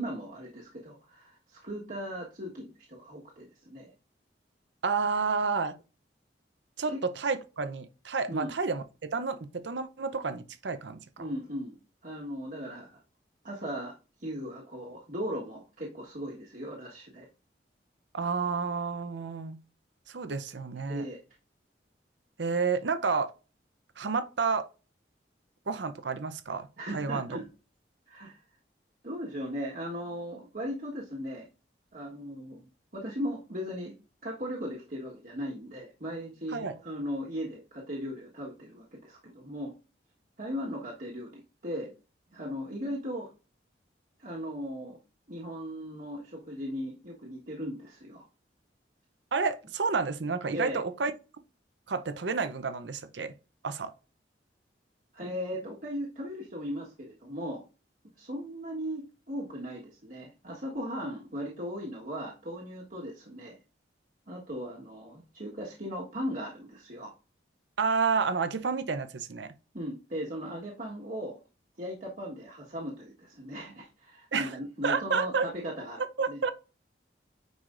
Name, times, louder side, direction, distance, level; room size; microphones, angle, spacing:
voice 1, 0.0-3.9 6.9-7.0 8.3-8.5 11.2-11.7 12.0-13.0 13.4-13.9 14.2-17.3 20.9-21.2 26.8-27.5 28.1-28.4 29.0-31.5 31.9-32.6 32.9-33.9 34.2-39.7 40.4-41.9 42.3-43.3 44.2-45.0 45.3-48.2 50.5-50.8 55.1-57.6 58.2-63.6 64.3-67.1 69.7-71.4 71.8-76.0 76.3-76.5, equal, 50° right, 1.5 m, -38 dB
voice 2, 4.8-5.7 6.8-11.3 18.1-19.6 20.1-21.0 22.4-23.3 24.0-24.7 25.7-26.7 26.9-27.3 36.5-36.7 49.3-51.1 51.9-53.3 53.6-53.9 67.8-69.5 74.3-74.5 74.8-75.5 76.2-76.5, right 5 dB, 80° right, 0.7 m, -30 dB
9.3 x 4.8 x 2.5 m
head